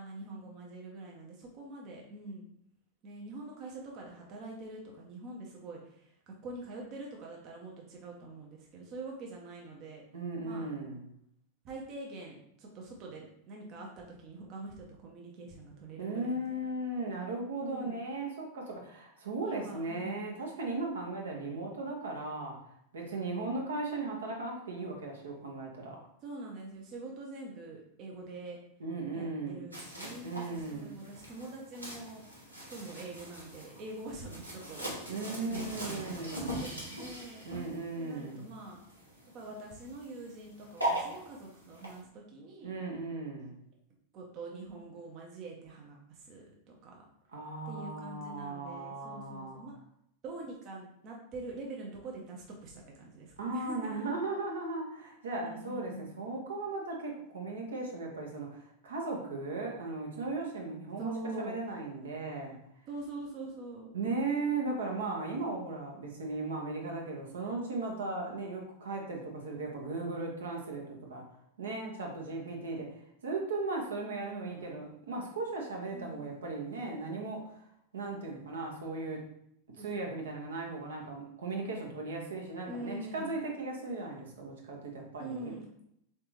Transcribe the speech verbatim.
日本語を混ぜるぐらいなんで、そこまで、うんね、日本の会社とかで働いてるとか、日本ですごい学校に通ってるとかだったらもっと違うと思うんですけど、そういうわけじゃないので、うんうん、まあ最低限ちょっと外で何かあった時に他の人とコミュニケーションが取れるぐらいみたいな。うーん、なるほどね。そっかそっか。そうですね。確かに今考えたらリモートだから、別に日本の会社に働かなくていいわけだし、よく考えたら。そうなんですよ。仕事全部英語でやってるんですね。うんうん、私友達もとも英語なんで、英語話者の人とね、なるとまあやっぱ私の友人とか私の家族と話すときに、うんうん、語と日本語を交えて話すとかっていう感じなんで、そうそうそう、まあどうにかなってるレベルのところで一旦ストップしたって感じですかね。じゃあそうですね、そこはまた結構コミュニケーションがやっぱりその家族、あのうちの両親も日本語しか喋れないんで、そうそうそうそうねえ、だからまあ今はほら別にまあアメリカだけど、そのうちまたね、よく帰ったりとかするとやっぱ Google トランスレートとかね、チャット ジーピーティー でずっとまあそれもやるのもいいけど、まあ少しは喋れた方がやっぱりね、何もなんていうのかな、そういう通訳みたいなのがない方がなんかコミュニケーション取りやすいし、なんかね、うん、近づいた気がするじゃないですか、どっちかっていうとやっぱり、うん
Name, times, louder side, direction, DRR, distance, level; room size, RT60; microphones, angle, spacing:
voice 1, 0.0-2.4 3.0-10.0 10.4-10.7 11.6-16.6 17.6-18.0 19.4-20.3 26.2-28.6 29.1-32.2 32.7-34.9 35.5-37.5 38.0-38.8 39.3-42.7 44.1-47.1 47.7-49.7 50.2-54.1 55.4-56.1 61.0-61.6 62.9-63.9 74.3-74.7 75.9-76.2 79.8-79.9 82.7-83.4 85.2-85.7, right 2 dB, 35° right, -1 dB, 0.7 m, -44 dB
voice 2, 10.1-11.0 16.0-22.6 22.9-26.0 28.8-29.6 30.2-31.0 35.1-36.6 37.4-38.4 42.6-43.5 47.3-49.6 53.4-61.1 61.4-62.6 63.9-71.2 71.6-72.9 73.2-77.5 77.9-79.2 79.8-85.5, right 3 dB, 65° right, 0 dB, 0.9 m, -37 dB
sound 1, 29.7-42.0, right 1 dB, 90° right, 1.2 m, -41 dB
3.9 x 3.3 x 3.1 m, 0.74 s
figure-of-eight pair, 90°, 0 cm